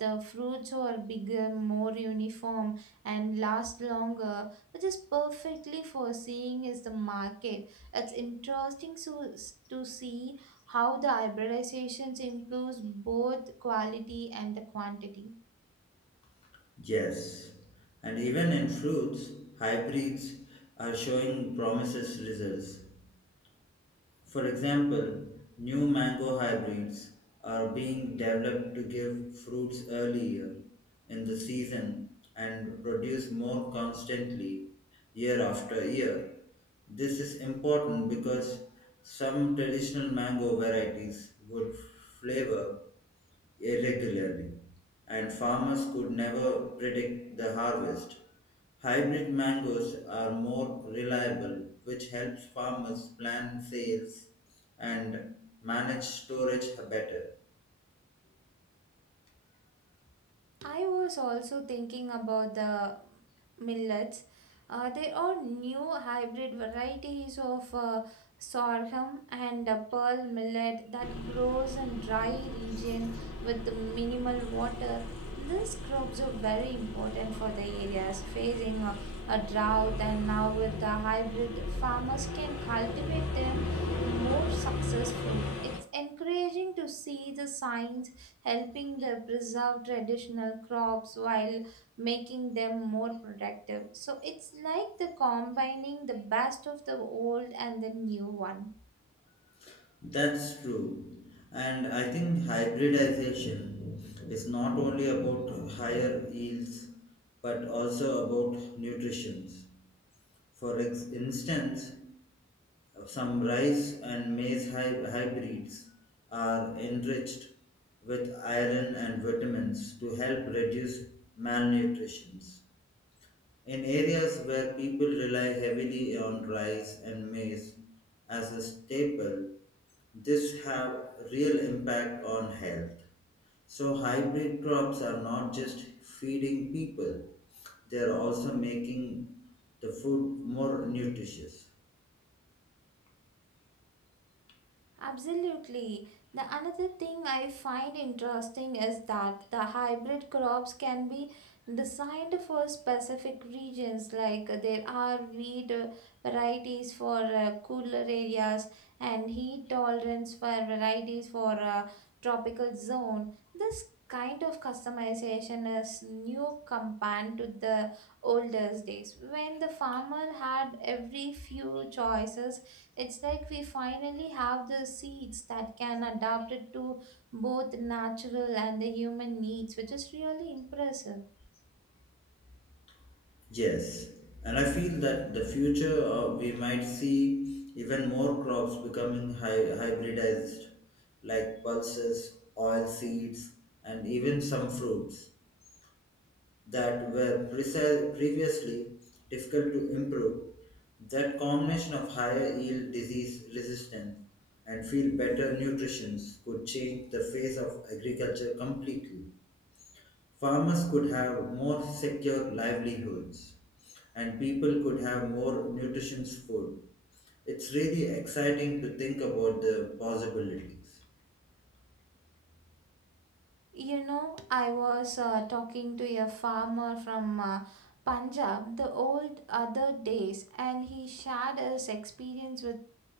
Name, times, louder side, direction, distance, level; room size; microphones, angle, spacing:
voice 1, 0.0-4.5 4.7-15.3 60.6-63.0 63.6-64.2 64.7-75.1 75.4-98.7 145.0-163.3 163.5-163.8 164.1-181.2 223.7-232.8, right 5 dB, 85° right, 0.4 m, -33 dB
voice 2, 16.8-17.8 18.0-23.2 24.3-27.1 27.4-30.7 31.1-32.1 32.4-34.7 35.1-36.4 36.9-42.9 43.6-44.6 45.1-48.2 48.8-54.2 54.8-57.3 99.6-107.1 107.4-109.9 110.6-112.2 112.9-116.0 116.3-117.5 118.0-122.6 123.7-127.9 128.3-129.6 130.1-133.0 133.7-137.3 137.6-139.5 139.8-141.6 171.8-171.9 183.5-190.8 191.2-193.6 193.8-195.3 196.7-199.0 199.3-200.6 201.0-204.2 204.7-209.3 210.4-213.5 214.1-216.9 217.5-220.8, equal, 30° left, 0.4 m, -32 dB
sound 1, 71.0-85.8, left 2 dB, 90° left, 0.6 m, -36 dB
2.5 x 2.2 x 2.4 m
head